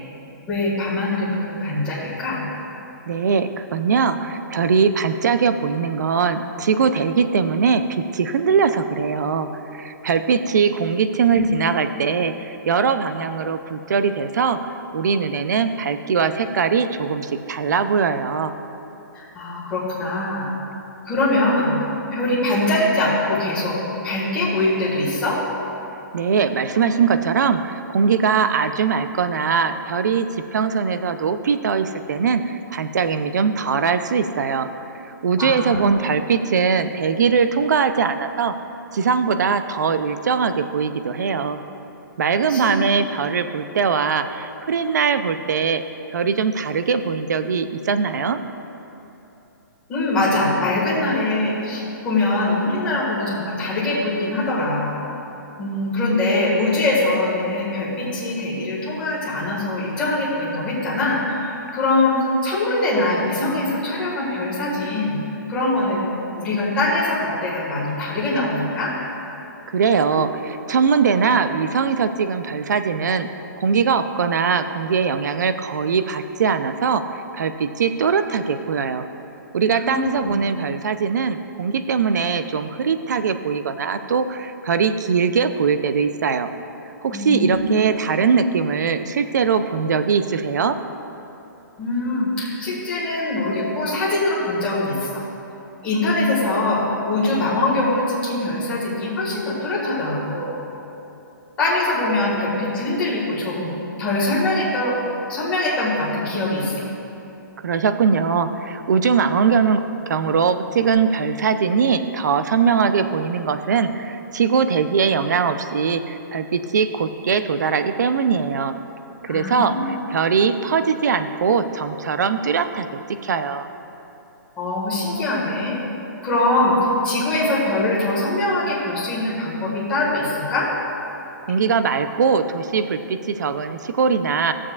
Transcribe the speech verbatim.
왜 밤하늘이 그렇게 반짝일까? 네, 그건요. 별이 반짝여 보이는 건 지구 대기 때문에 빛이 흔들려서 그래요. 별빛이 공기층을 지나갈 때 여러 방향으로 굴절이 돼서 우리 눈에는 밝기와 색깔이 조금씩 달라 보여요. 아, 그렇구나. 그러면 별이 반짝이지 않고 계속 밝게 보일 때도 있어? 네, 말씀하신 것처럼 공기가 아주 맑거나 별이 지평선에서 높이 떠 있을 때는 반짝임이 좀 덜할 수 있어요. 우주에서 본 아, 별빛은 대기를 통과하지 않아서 지상보다 더 일정하게 보이기도 해요. 맑은 그치. 밤에 별을 볼 때와 흐린 날 볼 때 별이 좀 다르게 본 적이 있었나요? 음, 맞아. 맑은 날에 보면 우리나라보다 정말 다르게 보이긴 하더라. 음, 그런데 우주에서는 별빛이 대기를 통과하지 않아서 일정하게 보인다고 했잖아. 그럼 천문대나 위성에서 촬영한 별 사진, 그런 거는 우리가 땅에서 볼 때랑 많이 다르게 나오는 거야? 그래요. 천문대나 위성에서 찍은 별 사진은 공기가 없거나 공기의 영향을 거의 받지 않아서 별빛이 또렷하게 보여요. 우리가 땅에서 보는 별 사진은 공기 때문에 좀 흐릿하게 보이거나 또 별이 길게 보일 때도 있어요. 혹시 이렇게 음. 다른 느낌을 실제로 본 적이 있으세요? 음, 실제는 모르겠고 사진으로 본 적은 있어. 인터넷에서 우주 망원경으로 찍힌 별 사진이 훨씬 더 뚜렷하더라고. 땅에서 보면 별빛이 흔들리고 좀 덜 선명했던, 선명했던 것 같은 기억이 있어. 그러셨군요. 우주 망원경으로 찍은 별 사진이 더 선명하게 보이는 것은 지구 대기의 영향 없이 별빛이 곧게 도달하기 때문이에요. 그래서 아, 별이 퍼지지 않고 점처럼 뚜렷하게 찍혀요. 어, 신기하네. 그럼 지구에서 별을 더 선명하게 볼 수 있는 방법이 따로 있을까? 공기가 맑고 도시 불빛이 적은 시골이나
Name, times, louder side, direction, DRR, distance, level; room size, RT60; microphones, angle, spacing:
voice 1, 0.4-2.5 11.3-11.5 19.1-20.5 21.1-21.8 22.1-23.8 24.0-25.4 35.4-35.9 42.2-42.8 49.9-54.9 55.6-65.2 65.5-66.0 66.3-68.9 79.8-80.1 87.1-87.7 91.8-95.2 95.8-100.5 101.6-103.7 104.0-105.0 105.3-106.8 119.3-119.9 124.6-125.8 126.2-126.8 127.0-130.7, left 2 dB, 10° left, -9 dB, 1.6 m, -22 dB
voice 2, 3.1-14.6 14.9-18.5 26.1-34.7 35.1-38.5 38.9-41.6 42.2-45.8 46.1-48.4 69.7-73.3 73.6-77.0 77.3-79.1 79.5-86.5 87.0-90.8 107.6-118.7 119.2-123.7 131.5-134.5, right 6 dB, 60° right, 10 dB, 0.4 m, -21 dB
16.0 x 7.2 x 2.4 m, 3.0 s
hypercardioid pair, 180°, 11 cm